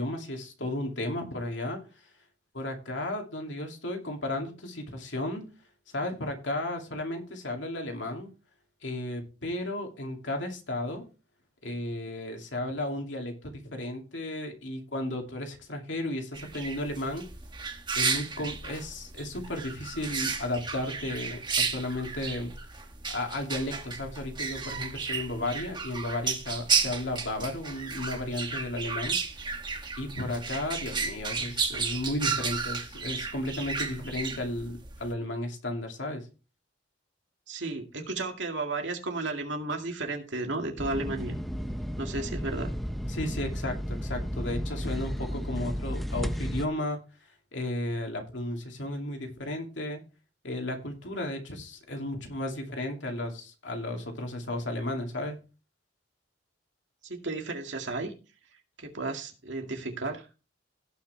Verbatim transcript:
idiomas sí es todo un tema por allá. Por acá, donde yo estoy, comparando tu situación, ¿sabes? Por acá solamente se habla el alemán, eh, pero en cada estado eh, se habla un dialecto diferente y cuando tú eres extranjero y estás aprendiendo alemán, es muy com- es, es súper difícil adaptarte solamente a- al dialecto, ¿sabes? Ahorita yo, por ejemplo, estoy en Bavaria y en Bavaria se, ha- se habla bávaro, un- una variante del alemán. Y por acá, Dios mío, es, es muy diferente, es, es completamente diferente al, al alemán estándar, ¿sabes? Sí, he escuchado que Bavaria es como el alemán más diferente, ¿no? De toda Alemania. No sé si es verdad. Sí, sí, exacto, exacto. De hecho, suena un poco como otro, a otro idioma, eh, la pronunciación es muy diferente, eh, la cultura, de hecho, es, es mucho más diferente a los, a los otros estados alemanes, ¿sabes? Sí, ¿qué diferencias hay que puedas identificar?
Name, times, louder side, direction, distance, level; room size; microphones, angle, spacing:
voice 1, 0.0-1.8 2.5-5.4 5.9-8.3 8.8-11.0 11.6-17.3 17.9-22.5 23.1-29.2 30.0-36.3 43.1-47.0 47.5-50.0 50.4-55.4, left 1 dB, 75° left, 2.5 m, -34 dB
sound 1, 16.3-35.1, right 5 dB, 25° right, 1.3 m, -33 dB
voice 2, 37.5-41.3 42.0-42.7 57.0-58.1 58.8-60.3, right 2 dB, 75° right, 2.1 m, -33 dB
sound 2, 40.8-46.7, equal, ahead, 0.5 m, -33 dB
17.5 x 5.9 x 3.3 m
head